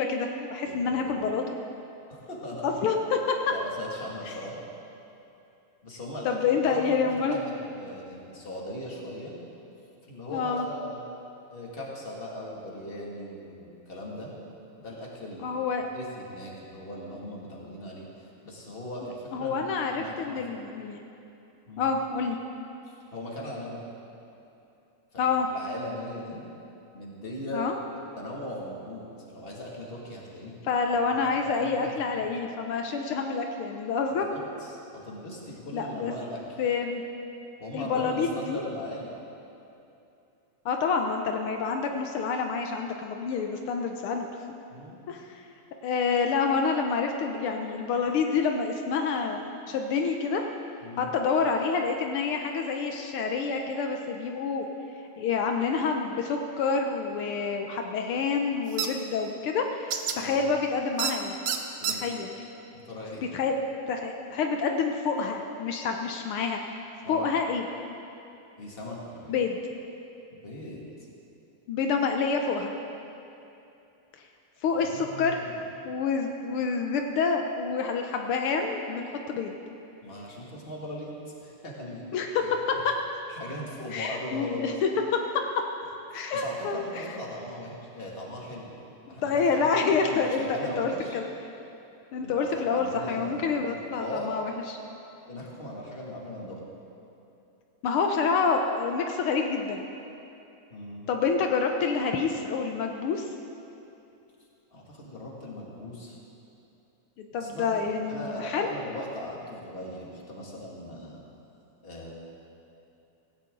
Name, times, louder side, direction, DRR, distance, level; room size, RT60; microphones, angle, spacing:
voice 1, 0.0-1.4 2.6-3.3 6.2-7.4 10.3-10.6 15.4-15.8 19.3-21.0 21.8-22.4 25.2-25.5 27.5-27.7 30.7-34.3 35.7-36.1 36.6-37.0 37.7-38.6 40.6-44.3 45.1-45.5 45.8-50.4 51.0-54.7 55.2-61.3 61.9-62.4 63.3-63.5 63.9-66.8 67.1-67.7 69.3-69.6 71.7-72.7 74.6-75.4 75.8-79.5 82.1-82.9 83.9-84.7 85.1-85.2 86.1-87.0 89.1-91.3 92.1-94.8 97.8-99.9 101.1-103.3 107.2-108.7, left 5 dB, 90° left, 3 dB, 1.2 m, -28 dB
voice 2, 0.7-1.2 2.1-2.8 3.5-4.6 5.8-9.4 10.1-11.0 11.5-14.3 14.8-15.5 15.9-20.4 21.7-21.9 22.8-23.8 25.1-26.4 26.9-30.6 31.1-32.2 34.1-34.7 35.0-36.6 37.6-39.1 44.7-45.0 50.8-51.1 60.1-60.5 61.8-62.0 62.7-63.2 67.0-67.3 68.6-69.3 70.3-70.8 74.7-75.6 80.0-82.0 83.3-84.6 86.3-88.7 89.1-91.2 92.2-94.3 95.3-96.6 100.7-101.1 104.7-106.2 107.4-111.2 111.8-112.1, left 1 dB, 20° left, -4 dB, 2.0 m, -39 dB
sound 1, 58.8-58.9 59.9-60.2 61.0-61.1 61.5-62.0, right 8 dB, 85° right, 1.1 m, -27 dB
17.0 x 17.0 x 3.9 m, 2.8 s
omnidirectional pair, 3.4 m